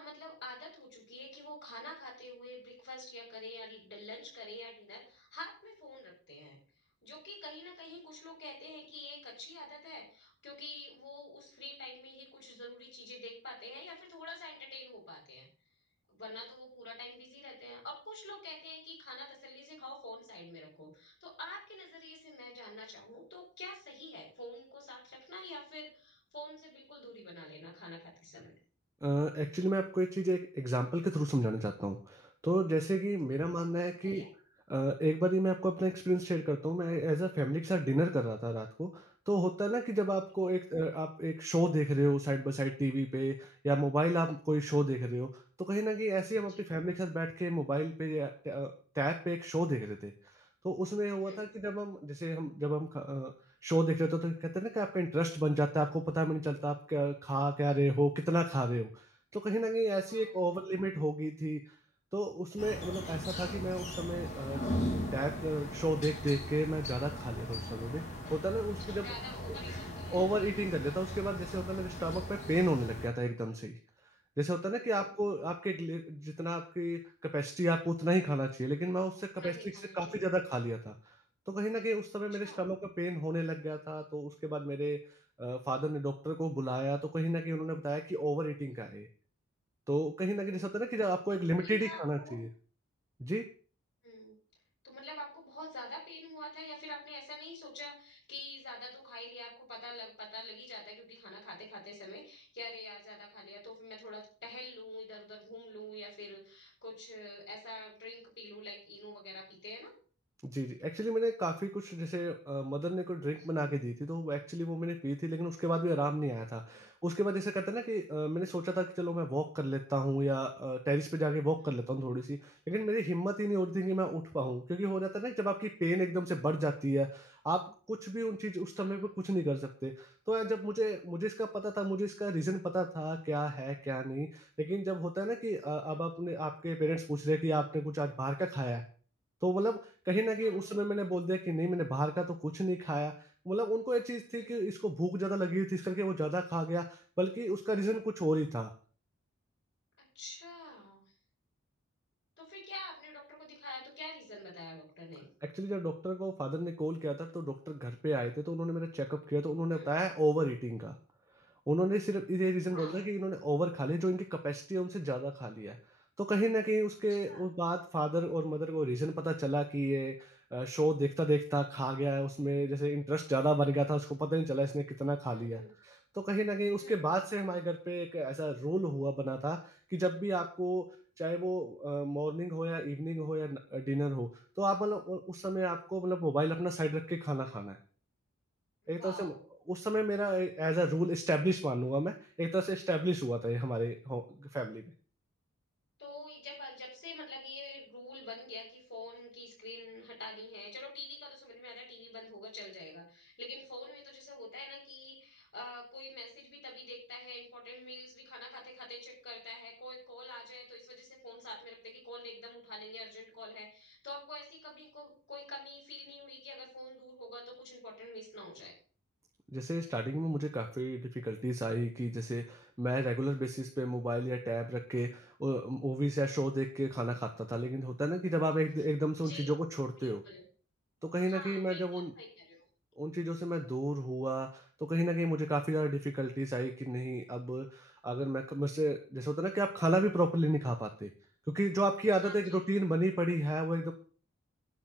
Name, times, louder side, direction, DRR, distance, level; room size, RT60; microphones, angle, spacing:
voice 1, 0.0-6.6 7.0-15.5 16.1-28.5 34.0-34.3 40.3-40.6 46.5-46.7 51.2-51.4 60.1-60.6 68.9-70.5 74.8-75.3 79.4-80.3 82.4-82.6 90.5-90.6 91.3-92.4 94.0-94.4 94.8-109.9 116.6-116.8 121.6-121.7 128.8-129.1 135.9-136.1 140.4-141.0 144.3-144.6 150.0-151.1 152.4-155.3 159.7-159.9 162.7-163.1 167.3-167.5 175.3-175.7 176.8-177.2 188.8-189.4 196.0-218.7 224.9-225.1 228.2-228.4 229.2-229.5 230.0-230.4 231.3-232.6 242.2-242.7, left 1 dB, 50° left, -3 dB, 7.3 m, -47 dB
voice 2, 29.0-34.2 34.7-53.3 53.6-61.8 62.1-64.6 65.1-68.0 68.3-69.1 70.1-73.8 74.4-77.0 77.3-79.5 79.9-81.1 81.5-89.1 89.9-92.5 93.2-93.5 110.4-127.6 127.9-138.8 139.4-148.7 155.5-161.0 161.7-165.8 166.2-180.8 181.2-187.8 188.9-189.3 189.7-194.8 219.5-230.2 231.0-232.1 233.0-241.1 241.5-243.9, right 1 dB, 15° right, 3 dB, 0.9 m, -32 dB
sound 1, 62.6-73.1, equal, 30° left, 2.4 m, -39 dB
11.5 x 7.0 x 7.6 m, 0.40 s
head